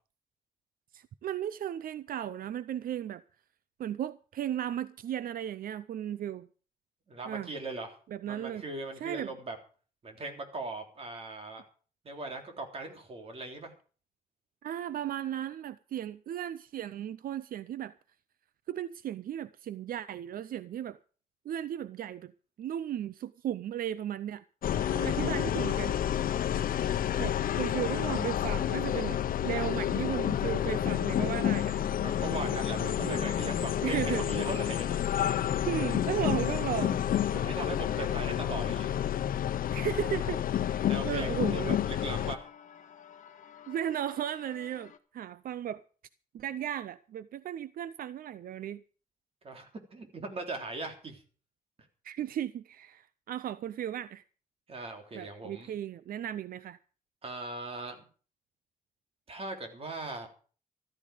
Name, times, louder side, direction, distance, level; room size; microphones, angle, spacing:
voice 1, 0.9-3.2 3.8-6.5 7.3-7.5 8.1-8.6 9.0-9.3 14.6-17.9 18.7-21.0 21.4-22.3 22.6-24.4 24.9-26.0 27.2-31.8 32.4-33.2 33.8-34.2 35.7-37.0 39.7-41.8 43.7-45.8 46.3-48.8 52.0-54.2 55.1-56.8, right 10 dB, 80° right, 0.6 m, -35 dB
voice 2, 7.1-8.0 8.3-9.6 10.0-11.6 12.0-13.7 24.7-25.7 32.0-34.9 36.2-36.7 37.3-38.9 40.9-42.5 49.4-51.2 54.7-55.7 57.2-58.1 59.3-60.3, right 2 dB, 40° right, 3.5 m, -40 dB
sound 1, 24.6-42.3, left 10 dB, 80° left, 0.8 m, -30 dB
sound 2, 30.3-45.0, left 7 dB, 55° left, 1.4 m, -43 dB
14.0 x 13.5 x 5.0 m
wide cardioid pair, 160°, 15 cm